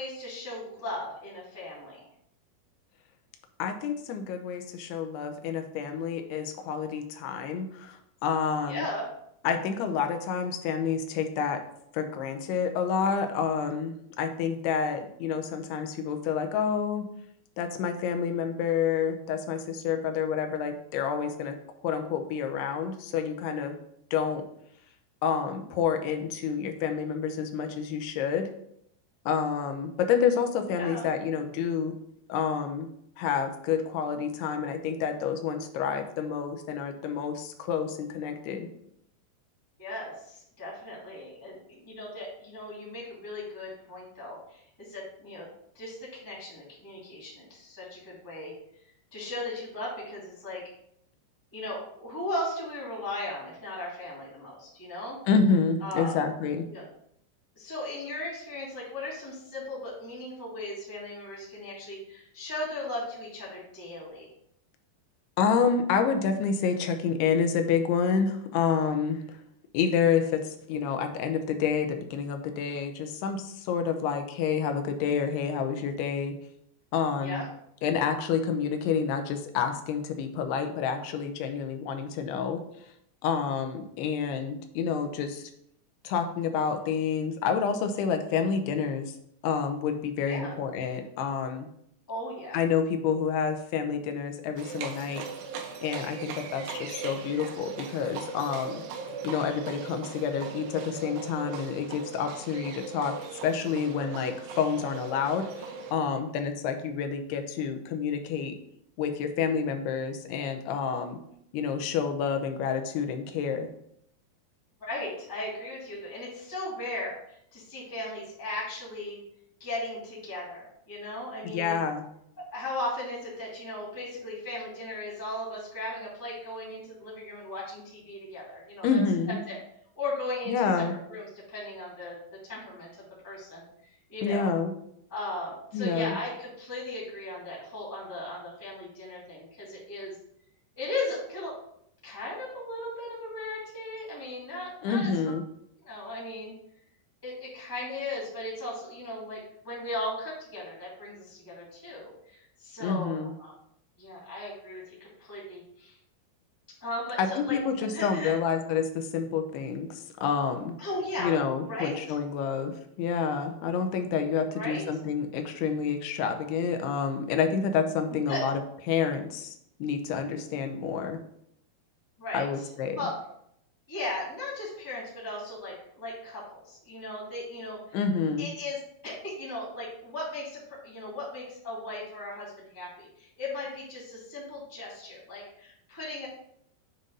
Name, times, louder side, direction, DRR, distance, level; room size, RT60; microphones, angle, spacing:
voice 1, 0.0-2.1 8.6-9.0 30.7-31.1 39.8-45.5 45.7-48.5 49.1-50.6 51.5-55.2 55.8-56.2 56.7-56.8 57.5-64.3 77.2-77.4 90.2-90.5 92.1-92.6 114.8-119.2 119.6-121.8 122.4-129.0 129.5-129.6 129.9-130.8 131.1-132.2 132.5-132.9 133.2-133.6 134.1-134.5 135.1-140.1 140.7-141.5 142.0-145.3 145.8-146.5 147.2-153.5 154.0-156.0 156.8-157.6 157.9-158.3 160.8-161.3 161.7-162.0 164.4-164.8 168.3-168.4 172.2-172.7 172.9-173.1 173.9-178.0 178.4-186.3, left 2 dB, 10° left, -5 dB, 1.1 m, -37 dB
voice 2, 3.6-8.9 9.4-11.6 11.9-17.1 17.6-21.6 21.8-23.8 24.1-24.5 25.2-28.5 29.3-32.0 32.3-32.9 33.2-38.7 55.3-56.7 65.4-69.2 69.7-76.4 76.9-77.4 77.8-82.6 83.2-85.5 86.0-89.1 89.4-91.7 92.5-95.2 95.8-98.8 99.2-103.1 103.4-108.6 109.0-111.2 111.5-113.7 121.4-122.1 128.8-129.4 130.5-131.0 134.2-134.7 135.7-136.2 144.8-145.4 152.8-153.3 157.2-160.8 161.2-168.6 168.9-169.5 169.8-171.2 172.3-173.1 177.9-178.5, left 6 dB, 80° left, 6 dB, 2.7 m, -28 dB
Livestock farm animals working animals, 94.6-105.9, right 5 dB, 90° right, 2.7 m, -39 dB
7.6 x 2.6 x 5.3 m, 0.73 s
omnidirectional pair, 4.7 m